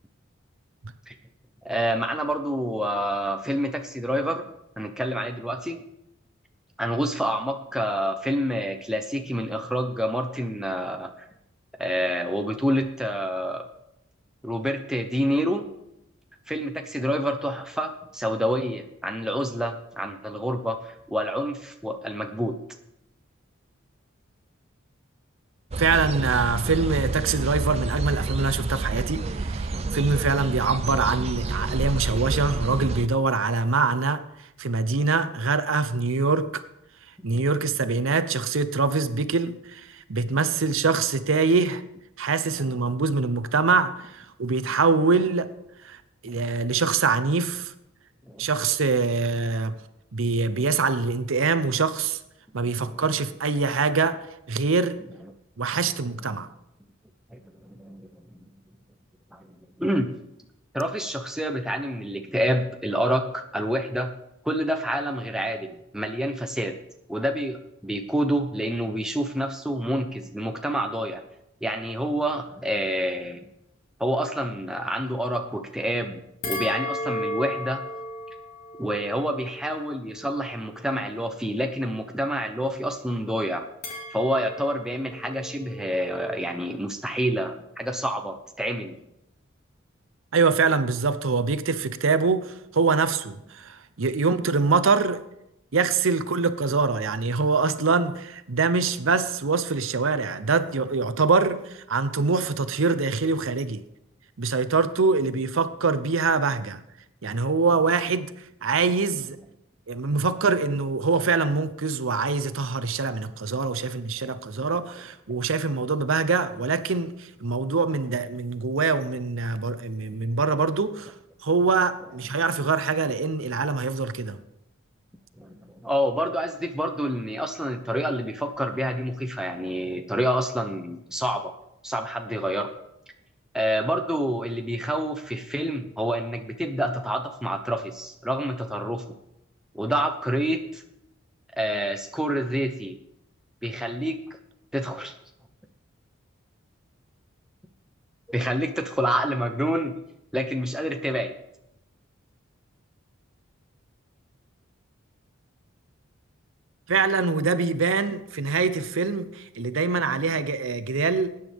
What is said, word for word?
آه، معانا برضو آه، فيلم تاكسي درايفر هنتكلم عليه دلوقتي. هنغوص في أعماق آه، فيلم كلاسيكي من إخراج مارتن آه، آه، وبطولة آه، روبرت دي نيرو. فيلم تاكسي درايفر تحفة سوداوية عن العزلة، عن الغربة والعنف والمكبوت. فعلا آه، فيلم تاكسي درايفر من اجمل الافلام اللي انا شفتها في حياتي. فيلم فعلا بيعبر عن عقلية مشوشة، راجل بيدور على معنى في مدينة غارقة في نيويورك نيويورك السبعينات. شخصية ترافيس بيكل بتمثل شخص تايه حاسس انه منبوذ من المجتمع، وبيتحول آه، لشخص عنيف، شخص آه، بي- بيسعى للانتقام، وشخص ما بيفكرش في اي حاجة غير وحشة المجتمع. ترافيس شخصية بتعاني من الاكتئاب، الأرق، الوحدة، كل ده في عالم غير عادل مليان فساد، وده بي... بيقوده لأنه بيشوف نفسه منقذ لمجتمع ضايع. يعني هو آه هو أصلا عنده أرق واكتئاب وبيعاني أصلا من الوحدة، وهو بيحاول يصلح المجتمع اللي هو فيه، لكن المجتمع اللي هو فيه أصلا ضايع. فهو يعتبر بيعمل حاجة شبه آه، يعني مستحيلة، حاجة صعبة تتعمل. ايوه فعلا بالظبط، هو بيكتب في كتابه هو نفسه ي- يمطر المطر يغسل كل القذارة. يعني هو اصلا ده مش بس وصف للشوارع، ده ي- يعتبر عن طموح في تطهير داخلي وخارجي بسيطرته اللي بيفكر بيها بهجة. يعني هو واحد عايز، مفكر انه هو فعلا منقذ وعايز يطهر الشارع من القذاره، وشايف ان الشارع قذاره، وشايف الموضوع ببهجه، ولكن الموضوع من ده من جواه ومن بر- من بره برضو هو مش هيعرف يغير حاجه، لان العالم هيفضل كده. اه، برضو عايز اضيف برضو ان اصلا الطريقه اللي بيفكر بيها دي مخيفه، يعني طريقه اصلا صعبه صعب حد يغيرها. آه برضو اللي بيخوف في الفيلم هو انك بتبدا تتعاطف مع ترافيس رغم تطرفه، وده عبقريه آه سكورسيزي، بيخليك تدخل بيخليك تدخل عقل مجنون لكن مش قادر تبعد. فعلا، وده بيبان في نهايه الفيلم اللي دايما عليها ج- جدال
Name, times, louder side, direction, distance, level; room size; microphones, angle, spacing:
voice 1, 1.6-4.5 4.8-5.8 6.8-11.3 11.8-13.7 14.4-15.7 16.5-22.6 37.2-37.4 42.8-42.9 44.6-44.7 46.3-46.7 48.3-48.5 50.5-50.6 52.8-53.0 55.8-55.9 57.3-58.5 59.3-60.1 60.7-64.1 64.4-66.8 67.1-71.2 71.6-73.5 74.0-77.8 78.8-83.7 84.1-89.0 114.2-114.3 115.3-115.4 125.4-131.5 131.8-132.7 133.5-139.0 139.7-140.8 141.6-143.0 143.6-144.2 144.7-145.1 148.3-149.9 150.3-151.3, equal, 5° right, 0.8 m, -28 dB
sound 1, 25.7-33.1, right 3 dB, 30° right, 0.4 m, -29 dB
voice 2, 25.8-34.2 34.6-36.6 37.2-41.8 42.2-45.5 45.8-46.0 46.2-47.7 48.4-49.7 50.1-52.2 52.5-54.2 54.5-55.0 55.6-56.5 90.3-95.2 95.7-103.8 104.4-106.8 107.2-108.3 108.6-109.4 109.9-121.1 121.4-124.4 156.9-161.3, right 4 dB, 75° right, 0.7 m, -24 dB
sound 2, 76.4-80.9 83.8-86.4, left 1 dB, 45° left, 2.4 m, -35 dB
19.5 x 9.5 x 3.5 m
head